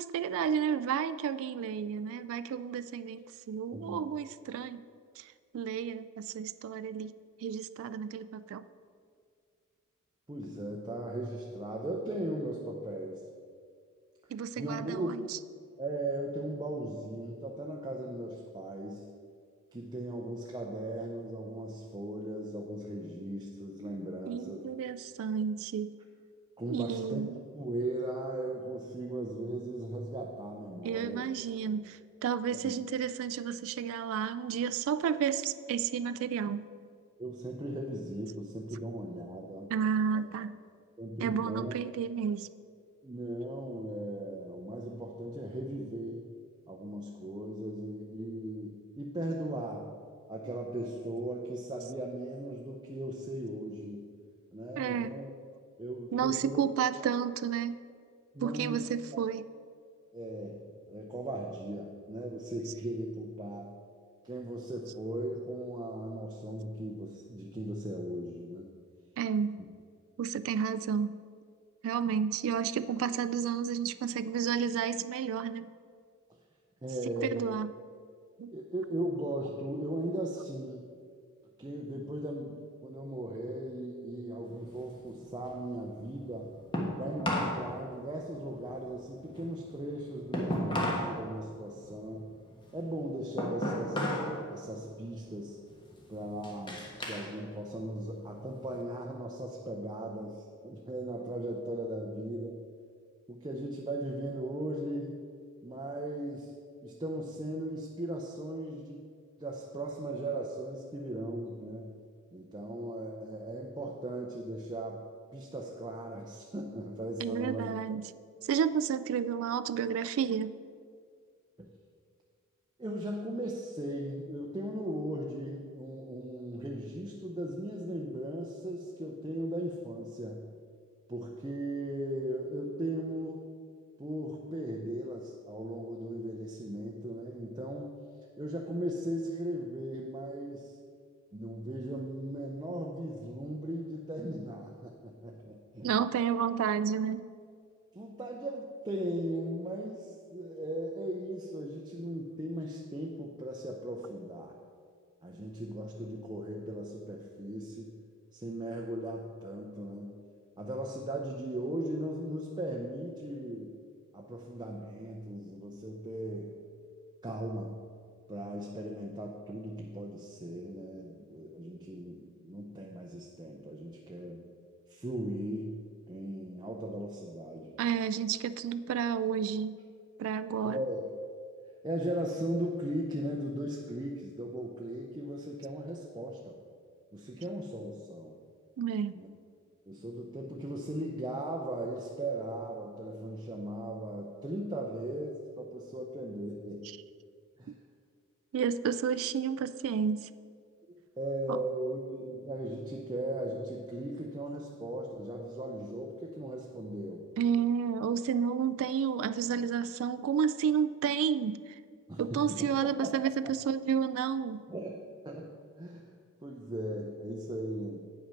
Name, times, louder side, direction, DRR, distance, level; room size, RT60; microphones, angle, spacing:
voice 1, 0.0-4.8 5.2-5.3 5.5-7.1 7.4-8.6 14.3-15.4 24.3-26.0 26.7-27.4 30.8-36.7 39.7-40.6 41.2-42.5 54.8-55.2 56.1-57.8 58.4-59.5 69.2-69.6 70.2-71.2 71.8-75.7 77.2-77.7 78.4-78.5 117.2-118.0 118.4-120.5 145.8-147.2 177.8-179.8 180.2-180.8 188.8-189.2 198.5-200.3 201.5-201.6 207.4-211.7 212.2-214.6, right 7 dB, 65° right, 14 dB, 0.3 m, -31 dB
voice 2, 10.3-13.2 14.6-15.1 15.8-19.1 19.7-24.7 26.6-27.3 27.5-31.3 31.7-31.8 32.5-32.7 37.2-39.7 41.0-41.8 43.0-46.3 46.7-49.9 50.3-54.1 54.5-55.3 55.8-56.7 57.0-57.1 58.3-59.2 60.1-63.7 64.2-68.7 76.8-77.4 78.5-80.9 81.6-86.6 87.0-92.3 92.7-94.1 94.5-95.6 96.1-102.7 103.3-105.2 105.6-106.5 106.8-109.0 109.4-112.0 112.3-115.0 115.3-117.7 121.6-121.7 122.8-130.5 131.1-133.5 134.0-138.0 138.4-140.8 141.3-145.9 147.9-154.5 155.2-158.0 158.3-160.2 160.6-163.8 164.1-166.6 167.2-167.8 168.3-174.5 174.9-177.7 180.6-181.0 181.8-186.6 187.1-188.4 189.1-189.3 189.9-196.9 197.6-197.7 201.2-207.3 212.1-213.1 214.7-215.0 215.2-215.5 215.8-216.1 216.4-218.0, right 1 dB, 20° right, 0 dB, 0.6 m, -38 dB
hammer drop, 84.5-87.6 87.9-91.1 91.5-94.4 94.7-95.1 95.7-97.3 97.7-98.8, left 1 dB, 20° left, 1.2 m, -35 dB
8.7 x 5.9 x 5.7 m, 2.1 s
head